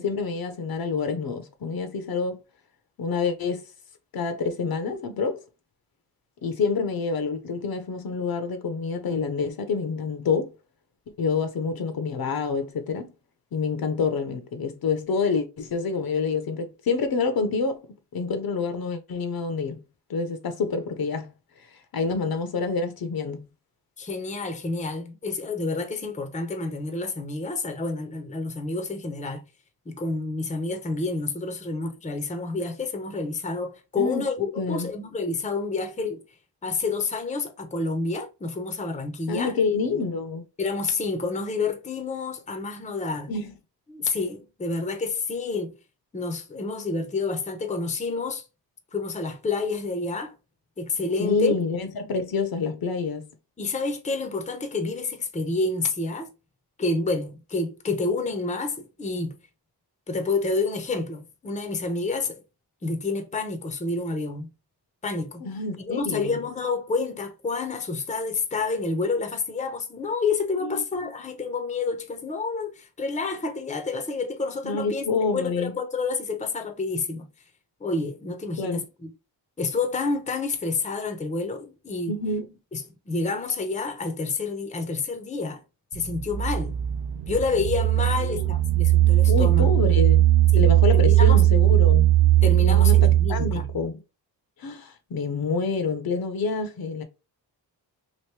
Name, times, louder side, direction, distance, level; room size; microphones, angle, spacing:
voice 1, 0.0-2.4 3.0-3.7 4.1-5.4 6.4-10.5 11.2-13.1 13.5-17.8 18.1-19.8 20.1-21.3 21.9-23.5 34.0-34.9 39.3-40.4 43.3-43.5 51.2-53.3 65.4-66.4 70.6-70.8 74.6-75.7 78.6-78.8 82.1-82.5 88.3-88.4 89.3-90.2 90.6-92.1 92.6-94.0 94.6-97.0, left 4 dB, 55° left, 0.8 m, -27 dB
voice 2, 24.0-29.4 29.9-36.2 36.6-39.5 40.6-43.3 43.9-45.8 46.1-48.4 48.9-50.3 50.8-51.5 53.6-56.3 56.8-59.3 60.1-62.4 62.8-64.5 65.0-65.4 65.8-77.3 77.8-79.1 79.6-82.1 82.7-85.6 85.9-86.7 87.3-89.7 90.5-90.6 90.9-91.4 92.4-93.7, left 3 dB, 15° left, 0.6 m, -29 dB
sound 1, 85.9-93.8, right 14 dB, 60° right, 0.6 m, -19 dB
3.1 x 2.6 x 3.2 m
cardioid pair, 85°, 43 cm